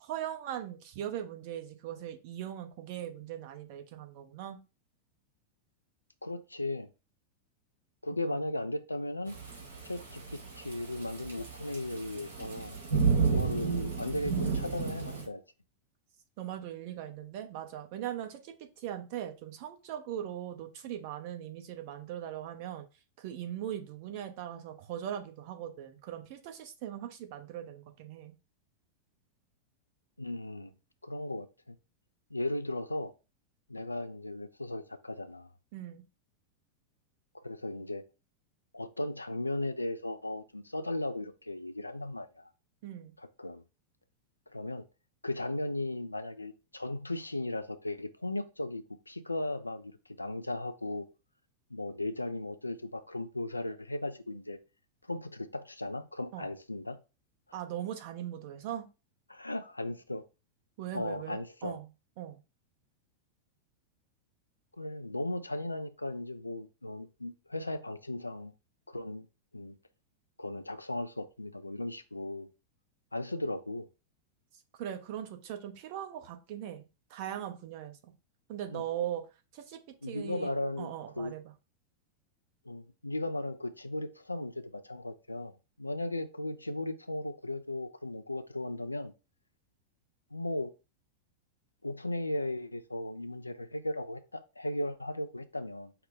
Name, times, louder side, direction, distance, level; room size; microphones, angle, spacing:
voice 1, 0.0-4.6 8.1-8.4 16.4-22.9 23.2-28.3 35.7-36.0 42.8-43.1 56.3-56.5 57.5-58.9 60.8-61.9 62.2-62.4 74.8-76.8 77.1-78.0 78.5-79.2 79.5-80.5 80.8-81.4, right 11 dB, 50° right, 0.9 m, -40 dB
voice 2, 6.2-6.9 8.0-9.4 9.8-12.8 13.3-15.4 30.2-30.7 31.0-31.7 32.3-33.1 33.7-35.5 37.4-38.0 38.7-42.5 43.4-43.6 44.5-44.8 45.2-49.9 50.2-51.1 51.7-54.6 55.1-57.0 59.3-60.2 60.9-61.8 64.8-68.5 68.9-69.3 69.5-69.8 70.4-72.5 73.1-73.9 78.7-78.8 80.0-81.3 82.7-85.5 85.8-89.1 90.3-90.7 91.8-95.9, left 1 dB, 85° left, 0.4 m, -36 dB
Thunderstorm / Rain, 9.3-15.2, right 5 dB, 70° right, 1.4 m, -31 dB
5.6 x 2.2 x 3.8 m
figure-of-eight pair, 90°, 0 cm